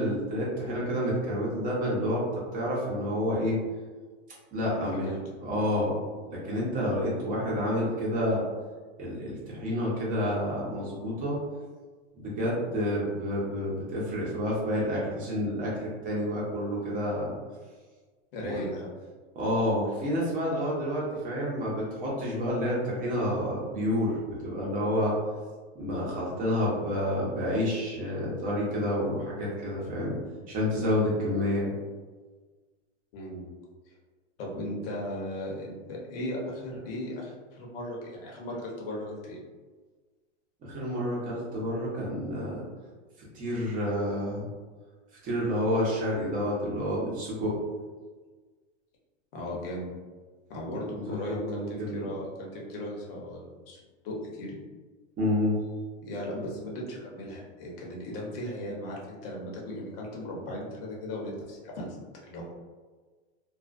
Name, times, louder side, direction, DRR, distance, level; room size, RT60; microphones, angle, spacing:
voice 1, 0.0-3.6 4.5-5.1 5.4-5.9 6.3-8.4 9.0-11.4 12.2-17.3 18.4-18.5 19.3-24.2 24.4-25.1 25.7-30.1 30.5-31.7 40.6-42.6 43.3-44.5 45.2-47.5 51.1-52.0 55.2-55.6, equal, 25° right, -6 dB, 0.8 m, -29 dB
voice 2, 4.6-5.2 18.3-18.9 33.1-33.5 33.9-34.0 34.4-39.4 49.3-49.9 50.5-53.8 54.0-54.6 56.0-62.0 62.3-62.4, left 1 dB, 50° left, -3 dB, 0.9 m, -37 dB
2.4 x 2.1 x 2.4 m, 1.4 s
hypercardioid pair, 135°, 36 cm